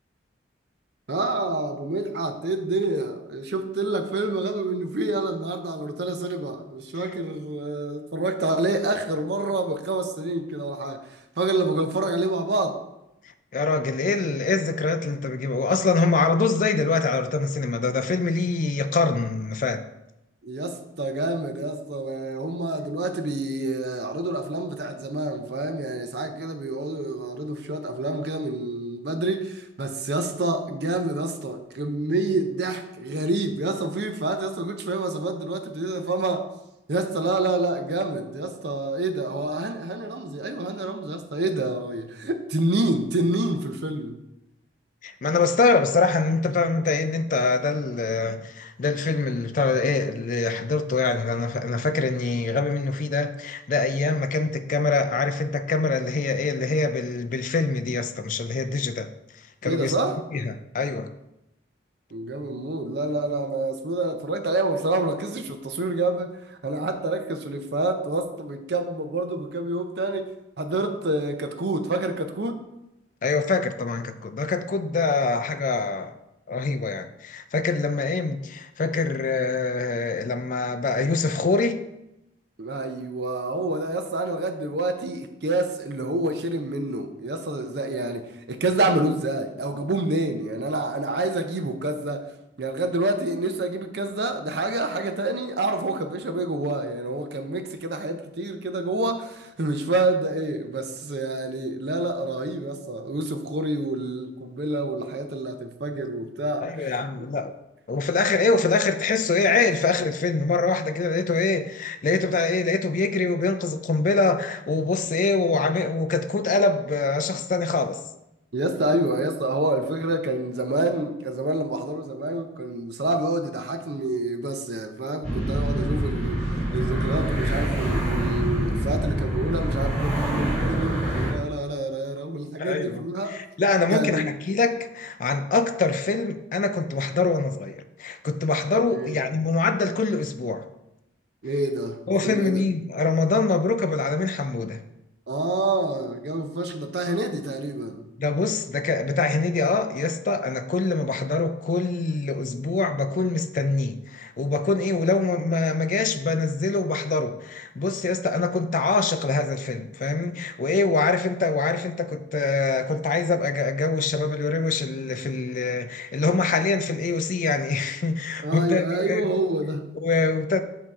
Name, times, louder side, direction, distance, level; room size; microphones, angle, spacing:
voice 1, 1.1-12.8 20.4-36.4 36.9-44.2 59.6-60.2 62.1-70.3 70.6-72.5 82.6-92.3 92.6-106.9 107.2-107.3 118.5-133.3 133.9-134.3 138.9-139.2 141.4-142.6 145.3-148.0 168.4-169.9, right 2 dB, 55° right, 0.6 m, -27 dB
voice 2, 13.5-19.8 45.0-59.1 59.6-59.9 60.3-61.1 73.2-76.1 76.5-81.8 106.6-107.5 107.9-118.0 132.6-140.7 142.1-144.8 148.2-169.3 169.9-170.6, left 4 dB, 40° left, 0.3 m, -24 dB
sound 1, 125.2-131.3, right 1 dB, 5° left, 2.2 m, -25 dB
7.6 x 2.9 x 4.7 m
head